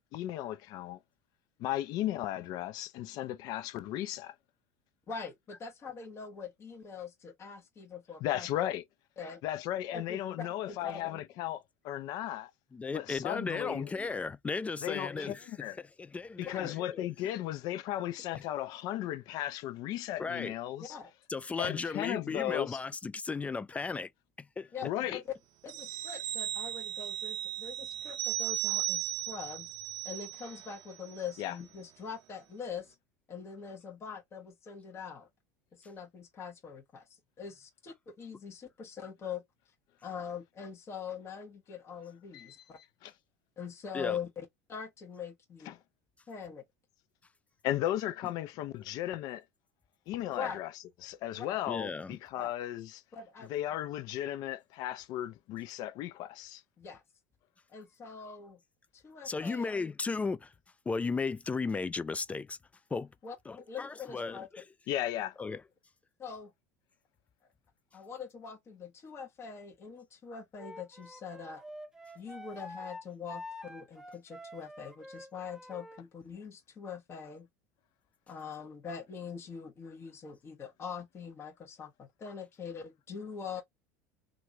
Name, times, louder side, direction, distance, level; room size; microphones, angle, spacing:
voice 1, 0.1-1.0 1.6-4.3 8.2-8.8 9.4-12.5 12.9-13.9 14.8-15.8 16.4-21.0 21.6-22.8 24.8-25.2 31.4-31.5 42.3-43.1 45.7-45.8 47.6-49.4 50.1-50.7 51.0-53.0 53.5-56.6 64.9-65.4, left 13 dB, 55° left, 0.6 m, -35 dB
voice 2, 5.1-8.5 9.2-9.4 9.9-11.2 16.5-16.7 20.8-21.1 24.7-25.2 25.6-29.7 30.0-32.9 33.3-35.3 35.7-39.4 40.0-42.8 43.6-45.7 46.3-46.6 50.4-50.6 51.4-51.6 52.4-52.5 53.1-53.5 56.8-57.0 57.7-58.6 58.9-59.8 63.2-64.5 66.2-66.5 67.4-67.5 67.9-71.6 72.1-77.5 78.3-83.6, left 6 dB, 35° left, 1.1 m, -43 dB
voice 3, 12.7-15.5 15.8-17.0 20.2-20.5 21.3-24.1 24.4-24.7 43.9-44.2 51.7-52.2 59.3-60.5 60.9-62.6 62.9-63.1 63.5-64.4 65.4-65.6, left 4 dB, 15° left, 0.3 m, -35 dB
sound 1, 25.7-30.8 31.1-31.3, right 15 dB, 55° right, 0.5 m, -36 dB
Wind instrument woodwind instrument, 70.6-76.0, left 1 dB, 5° right, 0.7 m, -47 dB
3.0 x 2.5 x 2.9 m
hypercardioid pair, 90°, 8 cm